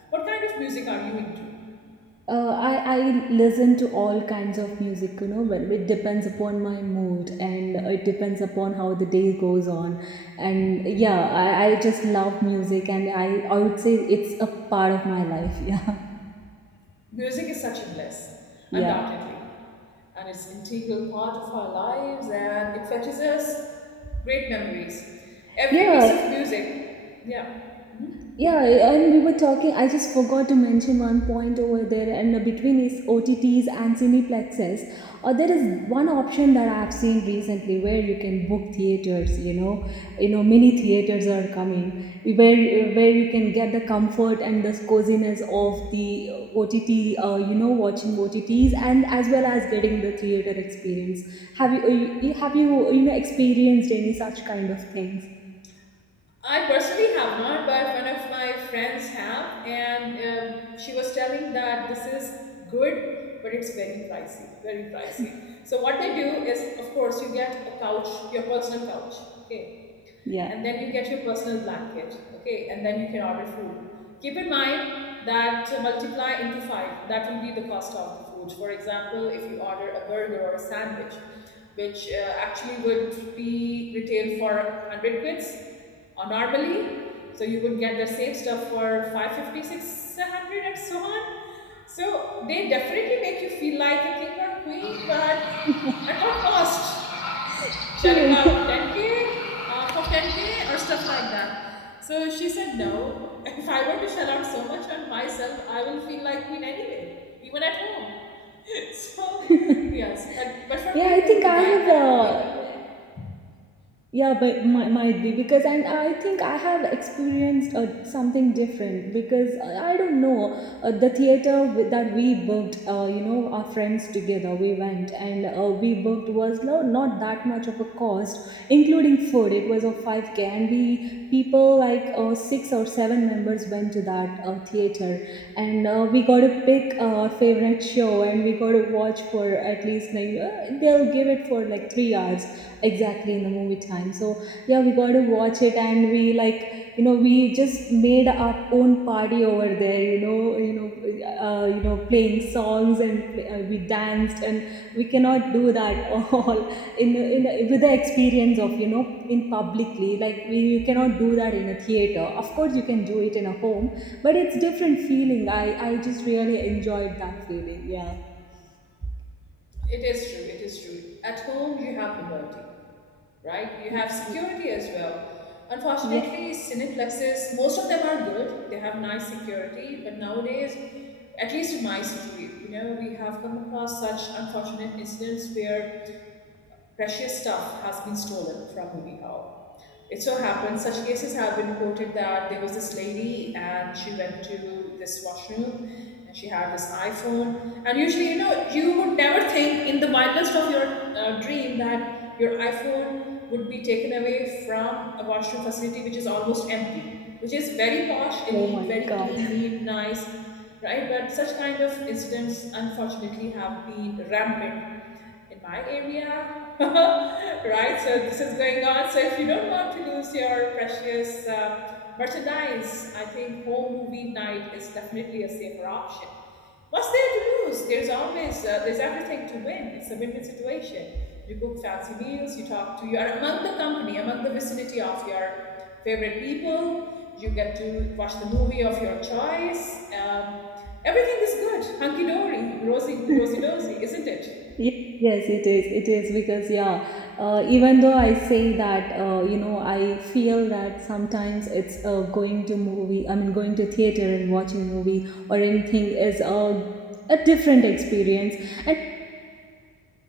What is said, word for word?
What kind of music are you into? Uh, I, I listen to all kinds of music, you know, but it depends upon my mood and it depends upon how the day goes on. And yeah, I, I just love music and I, I would say it's a part of my life. Yeah. Music is such a bliss, Yeah. undoubtedly. And it's an integral part of our lives and it fetches us great memories. Every piece of Yeah. music, yeah. Mhm. Yeah, and we were talking. I just forgot to mention one point over there. And between these O T Ts and cineplexes, uh, there is one option that I've seen recently where you can book theaters. You know, you know, mini theaters are coming where where you can get the comfort and the coziness of the O T T. Uh, you know, watching O T Ts and as well as getting the theater experience. Have you you- have you you know experienced any such kind of things? I personally have not, but one of my friends have, and um, she was telling that this is good, but it's very pricey, very pricey. So what they do is, of course, you get a couch, your personal couch, okay, Yeah. and then you get your personal blanket, okay, and then you can order food. Keep in mind that uh, multiply into five, that will be the cost of the food. For example, if you order a burger or a sandwich, which uh, actually would be retail for one hundred quids or normally, so you would get the same stuff for five fifty, six hundred, and so on. So they definitely make you feel like a king or queen, but at what cost? Shelling True. out ten k uh, for ten k or stuff like that. So she said no. If I were to shell out so much on myself, I will feel like queen anyway, even at home. So yes, but, but for Yeah, I me, think I I, have I don't mind uh, that. yeah, but might, might be because and I think I have experienced uh, something different because I, I don't know uh, the theater with- that we booked, uh, you know, our friends together we went and uh, we booked was no, not that much of a cost, including food. It was of five k and we people like uh, six or seven members went to that uh, theater and uh, we got to pick our favorite show and we got to watch for at least like uh, they'll give it for like three hours exactly in the movie time. So yeah, we got to watch it and we like you know we just made our own party over there. You know, you know, uh, you know, playing songs and uh, we danced and we cannot do that all in in with the experience of you know in publicly like we you cannot do that in a theater. Of course, you can do it in a home, but it's different feeling. I I just really enjoyed that feeling. Yeah. It is true, it is true. At home, you have liberty, right? You have security as well. Yeah. Unfortunately, cineplexes, most of them are good. They have nice security, but nowadays, at least in my city, you know, we have come across such unfortunate incidents where precious stuff has been stolen from movie hall. It so happens such cases have been reported that there was this lady and she went to this washroom and she had this iPhone. And usually, you know, you would never think in the wildest of your uh, dream that your iPhone would be taken away from a washroom facility which is almost empty, which is very posh, Oh elite, my very god. clean, neat, nice, right? But such kind of incidents unfortunately have been rampant in my area, right? So this is going on. So if you don't want to lose your precious uh, merchandise, I think home movie night is definitely a safer option. What's there to lose? There's always uh, there's everything to win. It's a win-win situation. You cook fancy meals. You talk to you are among the company, among the vicinity of your favorite people. You get to watch the movie of your choice. Um, everything is good, hunky dory, rosy, rosy dozy, isn't it? Ye- Yes, it is. It is because yeah, uh, even though I say that, uh, you know, I feel that sometimes it's uh, going to movie. I mean, going to theater and watching movie or anything is a a different experience. And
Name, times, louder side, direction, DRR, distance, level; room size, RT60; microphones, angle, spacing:
voice 1, 0.1-1.5 17.1-18.2 18.7-19.4 20.1-23.6 24.2-25.0 25.6-26.7 27.2-27.5 27.9-28.2 56.4-62.3 62.6-63.1 63.4-65.4 65.7-69.2 69.5-69.7 70.5-73.8 74.2-81.2 81.8-85.5 86.2-86.9 87.3-95.6 96.1-97.1 98.0-107.1 107.4-108.1 108.6-109.5 109.9-112.6 113.2-113.3 117.3-117.5 169.9-172.7 173.4-175.2 175.7-180.8 181.3-186.1 187.0-189.5 189.8-197.5 197.8-202.1 202.4-203.2 203.5-207.1 207.4-210.3 210.8-214.8 215.5-221.9 222.2-226.3 226.9-231.1 231.5-235.6 236.0-237.1 237.4-240.5 241.0-244.5, left 3 dB, 30° left, 4 dB, 1.3 m, -27 dB
voice 2, 2.3-16.0 18.7-19.0 25.5-26.1 28.4-55.2 65.0-65.3 70.3-70.5 95.8-96.0 97.4-98.5 102.8-103.0 109.4-109.8 110.3-112.8 114.1-168.2 173.9-174.0 174.3-174.4 176.0-176.2 208.5-209.5 217.7-217.8 243.3-243.4 244.8-244.9 245.2-256.9 257.3-258.9, right 3 dB, 15° right, 5 dB, 0.4 m, -21 dB
sound 1, 94.8-101.2, left 3 dB, 45° left, 1.8 m, -33 dB
14.0 x 6.6 x 5.7 m, 2.1 s
cardioid pair, 85°, 36 cm